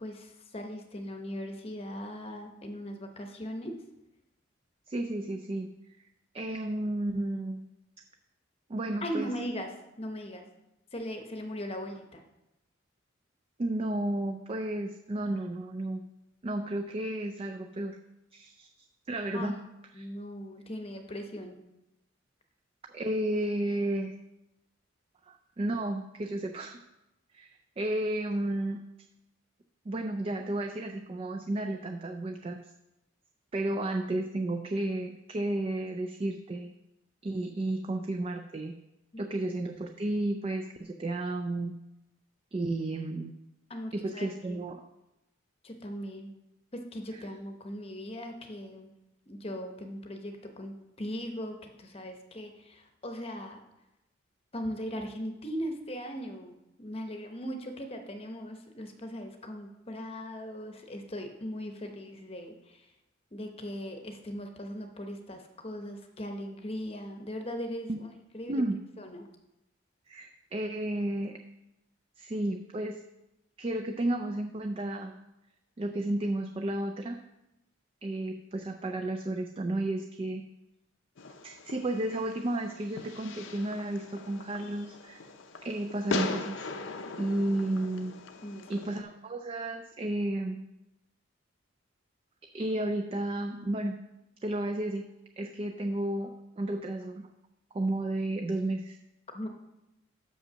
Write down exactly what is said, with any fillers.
Pues saliste en la universidad, en unas vacaciones. Sí, sí, sí, sí. Em, bueno, Ay, no me pues digas, no me digas. Se le, se le murió la abuelita. no, pues no, no, no, no. No, creo que es algo peor, la verdad. Ay, no, tiene depresión. Eh, no, que yo sepa. Em, bueno, ya te voy a decir así como sin darle tantas vueltas, pero antes tengo que, que decirte y, y confirmarte lo que yo siento por ti, pues que yo te amo y, Amor, y tú pues que sabes esto que no. yo también, pues que yo te amo con mi vida, que yo tengo un proyecto contigo, que tú sabes que, o sea, vamos a ir a Argentina este año. Me alegra mucho que ya tenemos los pasajes comprados. Estoy muy feliz de, de que estemos pasando por estas cosas. Qué alegría. De verdad eres una increíble Mm. persona. Eh, sí, pues quiero que tengamos en cuenta lo que sentimos por la otra, eh, pues a- para hablar sobre esto, ¿no? Y es que, sí, pues de esa última vez que yo te conté que me había visto con Carlos, eh, pasaron cosas. Y, Mm, y sí. pasaron cosas, eh, y ahorita, bueno, te lo voy a decir así, es que tengo un retraso como de dos meses. ¿Cómo?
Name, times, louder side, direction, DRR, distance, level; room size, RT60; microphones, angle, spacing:
voice 1, 0.0-3.7 9.0-10.4 10.9-12.2 19.3-19.6 19.9-21.6 43.7-44.6 45.6-46.3 46.7-48.9 49.3-53.6 54.5-62.9 63.3-68.1 68.3-68.6 69.0-69.3 88.4-88.9 99.3-99.5, equal, 30° left, 5 dB, 0.8 m, -39 dB
voice 2, 4.9-5.7 6.3-7.6 8.7-9.3 13.6-16.0 16.4-18.0 18.3-18.7 19.1-19.6 19.9-20.1 22.9-24.1 25.2-26.8 27.3-28.8 29.9-32.6 33.5-36.7 37.2-38.7 39.2-41.7 42.5-43.4 43.9-44.8 67.9-68.0 68.5-68.8 70.1-71.4 72.2-73.0 73.6-75.2 75.8-77.2 78.0-80.4 81.4-85.2 85.6-86.6 87.2-88.1 88.7-90.6 92.5-93.9 94.4-97.3 97.7-99.0, right 1 dB, 30° right, 5 dB, 0.3 m, -32 dB
Fireworks, 81.2-89.0, left 3 dB, 70° left, 0.6 m, -40 dB
6.2 x 5.4 x 6.1 m, 0.94 s
head